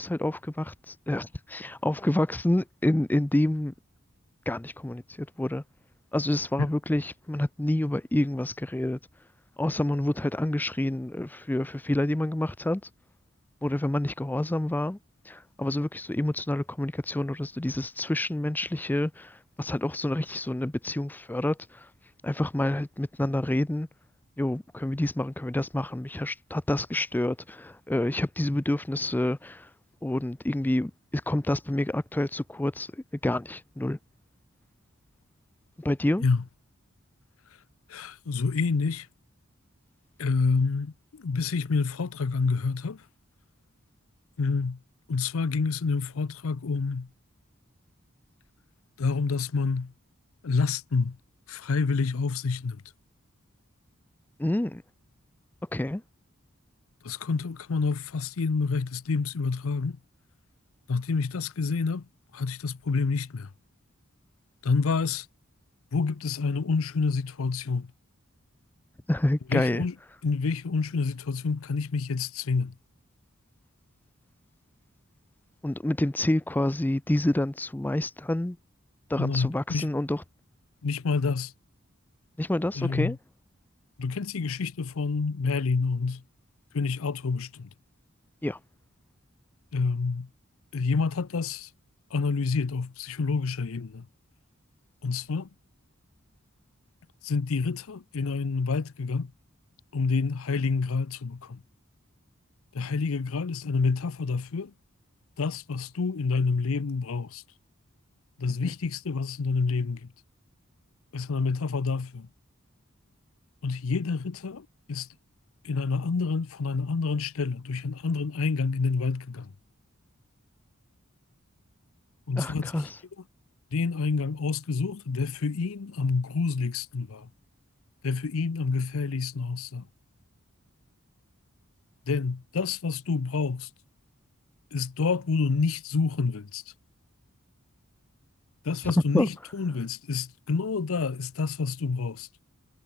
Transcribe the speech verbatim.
halt aufgewacht, äh, aufgewachsen, in, in dem gar nicht kommuniziert wurde. Also es war wirklich, man hat nie über irgendwas geredet. Außer man wurde halt angeschrien für, für Fehler, die man gemacht hat. Oder wenn man nicht gehorsam war. Aber so wirklich so emotionale Kommunikation oder so dieses Zwischenmenschliche, was halt auch so eine, richtig so eine Beziehung fördert. Einfach mal halt miteinander reden. Jo, können wir dies machen, können wir das machen? Mich hat das gestört. Äh, ich habe diese Bedürfnisse und irgendwie kommt das bei mir aktuell zu kurz. Gar nicht. Null. Bei dir? Ja, so ähnlich, ähm, bis ich mir einen Vortrag angehört habe. Mhm. Und zwar ging es in dem Vortrag um darum, dass man Lasten freiwillig auf sich nimmt. Mm, okay. Das konnte, kann man auf fast jeden Bereich des Lebens übertragen. Nachdem ich das gesehen habe, hatte ich das Problem nicht mehr. Dann war es, wo gibt es eine unschöne Situation? Welche, Geil. un- in welche unschöne Situation kann ich mich jetzt zwingen? Und mit dem Ziel quasi, diese dann zu meistern, daran zu Nein, nicht, wachsen und doch nicht mal das. nicht mal das, okay? Ähm, du kennst die Geschichte von Merlin und König Arthur bestimmt. Ja. Ähm, jemand hat das analysiert auf psychologischer Ebene. Und zwar sind die Ritter in einen Wald gegangen, um den Heiligen Gral zu bekommen. Der Heilige Gral ist eine Metapher dafür, das, was du in deinem Leben brauchst. Das Wichtigste, was es in deinem Leben gibt, ist eine Metapher dafür. Und jeder Ritter ist in einer anderen, von einer anderen Stelle, durch einen anderen Eingang in den Wald gegangen. Und so Ach, hat sich krass. jeder den Eingang ausgesucht, der für ihn am gruseligsten war, der für ihn am gefährlichsten aussah. Denn das, was du brauchst, ist dort, wo du nicht suchen willst. Das, was du nicht tun willst, ist genau da, ist das, was du brauchst.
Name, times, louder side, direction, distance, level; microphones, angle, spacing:
voice 1, 0.0-3.7 4.5-5.6 6.1-9.0 9.6-12.8 13.6-15.0 15.3-21.9 22.2-23.9 24.4-29.7 30.0-34.0 35.8-36.2 54.4-54.8 55.7-56.0 69.1-69.9 75.6-78.6 79.1-80.2 82.4-83.2 88.4-88.6 108.6-108.7 122.4-123.0 138.8-139.3, left 1 dB, 10° left, 0.4 m, -28 dB
voice 2, 37.9-39.1 40.2-43.0 44.4-44.8 45.1-47.1 49.0-49.9 50.4-51.2 51.5-52.8 57.0-60.0 60.9-62.0 62.3-63.5 64.6-65.3 65.9-67.9 69.5-69.9 70.2-72.7 79.2-79.9 80.8-81.5 82.8-83.2 84.0-86.2 86.7-87.7 89.7-90.3 90.7-91.7 92.1-94.1 95.0-95.5 97.2-99.3 99.9-101.6 102.7-104.7 105.4-107.4 108.4-110.1 111.1-112.3 113.6-115.1 115.6-119.5 122.3-122.9 123.7-127.3 128.0-129.9 132.1-133.7 134.7-136.6 138.6-142.3, left 4 dB, 75° left, 0.6 m, -28 dB
head